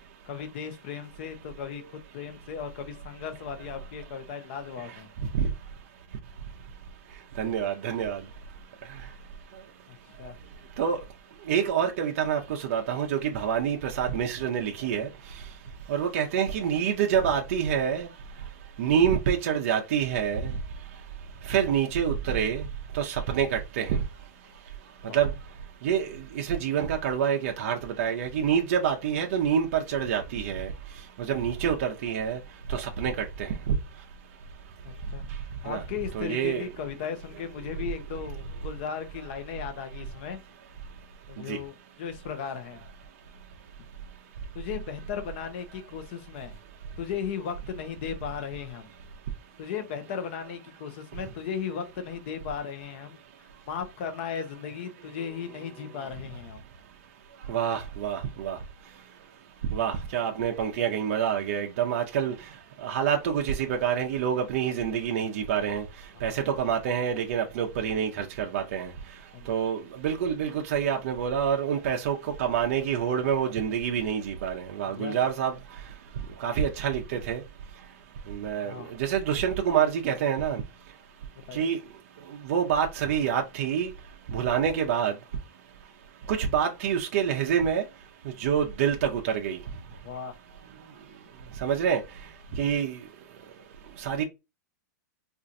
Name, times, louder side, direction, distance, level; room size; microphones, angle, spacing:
voice 1, 0.3-5.1 9.9-10.4 25.0-25.2 34.8-35.2 35.6-40.4 41.3-42.8 44.5-46.6 47.0-48.9 49.6-53.2 53.7-56.6 69.3-69.5 74.9-75.2 78.6-78.9 81.5-81.7 90.0-90.3 92.5-92.6, left 7 dB, 40° left, 0.7 m, -36 dB
voice 2, 7.4-8.2 10.8-11.0 11.5-15.1 15.9-18.1 18.8-20.5 21.5-22.6 22.9-23.9 25.1-25.3 25.8-26.1 26.4-30.7 31.3-32.4 32.7-33.1 33.4-33.7 35.7-35.8 36.1-36.6 41.5-41.6 57.5-58.6 59.7-62.3 62.8-65.8 66.2-68.9 69.5-75.5 76.4-77.0 77.3-77.4 78.3-78.7 79.0-80.6 81.5-81.8 82.5-83.9 84.3-85.1 86.3-87.8 88.4-89.6 91.6-92.0 92.6-93.0 94.0-94.2, right 8 dB, 45° right, 0.6 m, -27 dB
4.3 x 2.5 x 2.6 m
supercardioid pair, 175°, 10 cm